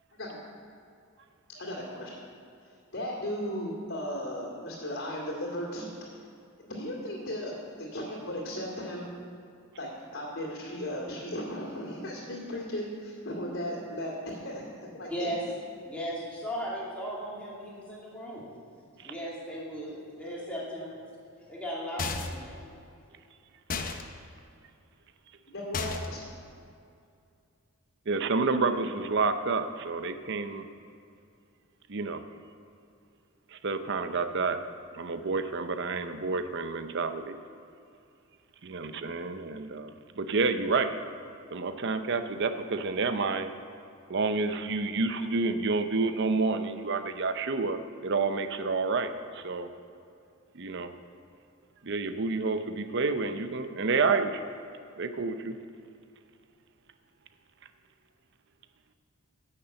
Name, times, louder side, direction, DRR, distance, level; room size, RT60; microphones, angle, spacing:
voice 1, 1.6-2.3 2.9-6.1 6.6-7.5 7.8-9.1 9.8-14.6 14.9-15.3 25.5-26.2, equal, 55° left, -4 dB, 2.4 m, -36 dB
voice 2, 15.8-18.4 19.0-20.9 21.5-22.7, equal, 5° left, -6 dB, 2.6 m, -36 dB
sound 1, 22.0-22.5 23.7-24.0 25.7-26.2, left 4 dB, 40° left, 0.7 m, -33 dB
voice 3, 28.1-30.7 31.9-32.2 33.5-34.6 34.9-37.4 38.6-40.9 41.5-43.6 44.1-49.7 50.5-50.9 51.8-54.5 55.0-55.6, right 4 dB, 50° right, 9 dB, 0.6 m, -29 dB
11.5 x 6.8 x 7.8 m, 2.5 s
head